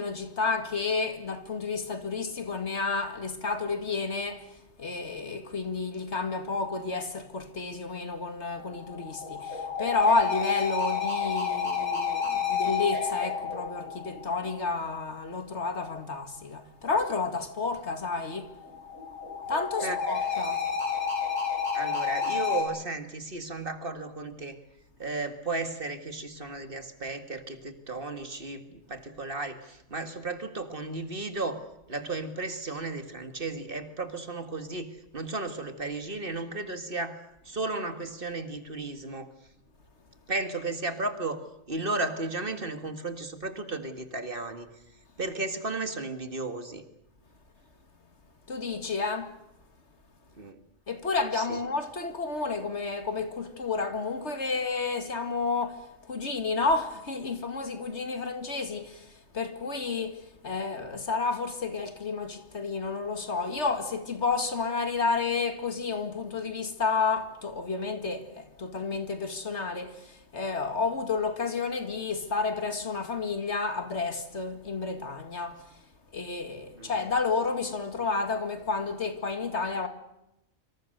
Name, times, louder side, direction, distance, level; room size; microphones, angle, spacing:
voice 1, 0.0-4.4 4.8-18.5 19.5-20.6 48.5-49.3 50.9-75.6 76.1-79.9, left 4 dB, 60° left, 2.3 m, -31 dB
sound 1, 8.6-14.8 18.3-22.6, left 6 dB, 80° left, 6.8 m, -30 dB
voice 2, 21.7-24.6 25.0-31.6 31.9-37.2 37.5-39.3 40.3-41.4 41.7-44.7 45.2-46.8 50.4-50.6 51.3-51.6 76.8-76.9, right 3 dB, 45° right, 2.2 m, -34 dB
26.0 x 25.5 x 6.7 m
omnidirectional pair, 1.3 m